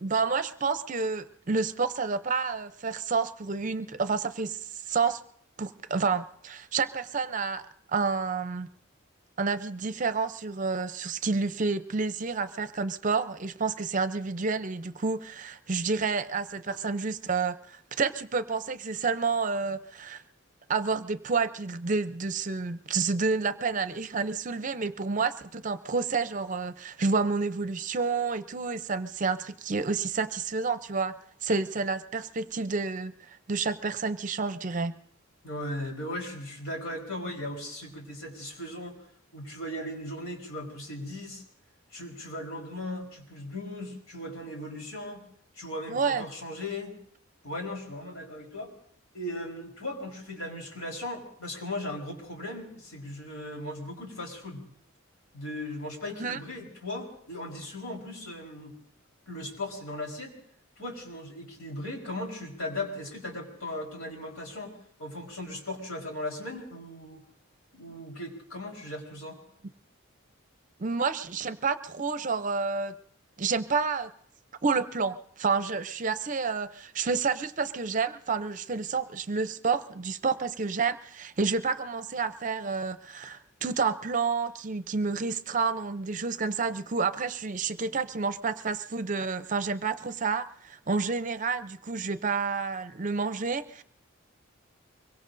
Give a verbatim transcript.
Bah moi je pense que le sport ça doit pas euh, faire sens pour une enfin ça fait sens pour enfin chaque personne a un un avis différent sur euh, sur ce qui lui fait plaisir à faire comme sport et je pense que c'est individuel et du coup je dirais à cette personne juste euh, peut-être tu peux penser que c'est seulement euh, avoir des poids et puis de, de se, de se donner de la peine à les, à les soulever. Mais pour moi, c'est tout un procès. Genre, euh, je vois mon évolution et tout. Et ça, me- c'est un truc qui est aussi satisfaisant, tu vois. C'est, c'est la perspective de, de chaque personne qui change, je dirais. Ouais, ben ouais, je, suis je suis d'accord avec toi. Ouais, il y a aussi ce côté satisfaisant où tu vas y aller une journée, tu vas pousser dix, tu, tu vas le lendemain, tu pousses douze, tu vois ton évolution, tu vois même ton corps Ouais. changer. Ouais, non, je suis vraiment d'accord avec toi. Et euh, toi, quand tu fais de la musculation, parce que moi j'ai un gros problème, c'est que je mange beaucoup de fast-food. De, je mange pas Mhm. équilibré. Toi, et on dit souvent en plus, euh, le sport c'est dans l'assiette. Toi, tu manges équilibré. Comment tu t'adaptes? Est-ce que tu adaptes ton, ton alimentation en fonction du sport que tu vas faire dans la semaine ou, ou que- comment tu gères tout ça? Moi, j- j'aime pas trop, genre, euh, j'aime pas trop le plan. Enfin, je, je suis assez, euh, je fais ça juste parce que j'aime. Enfin, le- je fais le, sor- le sport, du sport parce que j'aime. Et je vais pas commencer à faire euh, tout un plan qui, qui me restreint dans des choses comme ça. Du coup, après, je suis, je suis quelqu'un qui mange pas de fast-food. euh, Enfin, j'aime pas trop ça. En général, du coup, je vais pas le manger.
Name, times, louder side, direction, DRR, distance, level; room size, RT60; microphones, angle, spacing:
voice 1, 0.0-4.6 4.9-5.2 5.6-7.6 7.9-8.7 9.4-20.2 20.7-31.1 31.4-34.9 45.9-46.2 56.2-56.4 70.8-72.9 73.4-74.1 74.6-93.8, right 4 dB, 40° right, 12 dB, 0.5 m, -29 dB
voice 2, 35.4-39.0 39.3-41.4 41.9-45.2 45.6-47.0 47.4-48.7 49.1-54.7 55.3-58.7 59.3-60.3 60.8-64.7 65.0-67.2 67.7-69.4, left 1 dB, 85° left, 0 dB, 4.1 m, -37 dB
24.5 x 22.5 x 2.6 m, 0.64 s
head